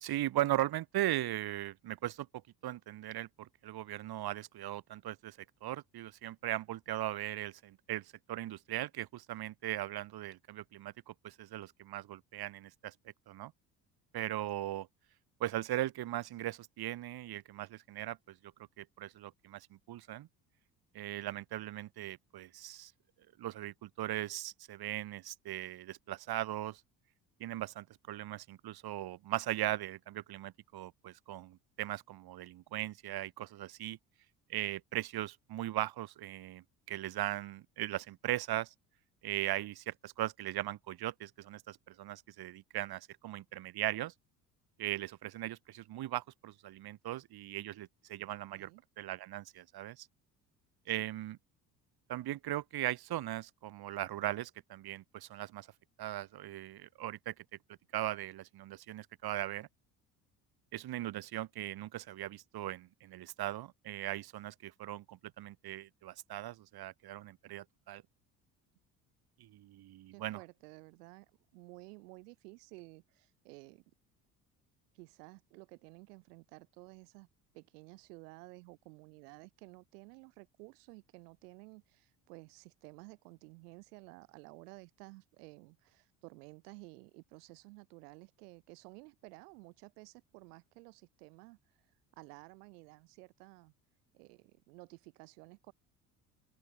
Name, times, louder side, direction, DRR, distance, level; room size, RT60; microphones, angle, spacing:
voice 1, 0.0-2.3 2.6-12.9 13.3-13.5 14.1-14.9 15.4-18.5 18.8-20.3 20.9-22.9 23.4-26.8 27.4-34.0 34.5-38.7 39.2-44.1 44.8-48.7 49.0-50.1 50.9-51.4 52.1-55.7 56.0-57.3 57.9-59.7 60.7-68.0 69.4-70.4, right 14 dB, 50° right, 2.1 m, -39 dB
voice 2, 48.2-48.8 50.9-51.0 70.1-73.8 74.9-77.3 77.5-93.7 94.1-95.7, right 27 dB, 70° right, 5.3 m, -54 dB
open air
hypercardioid pair, 60°, 47 cm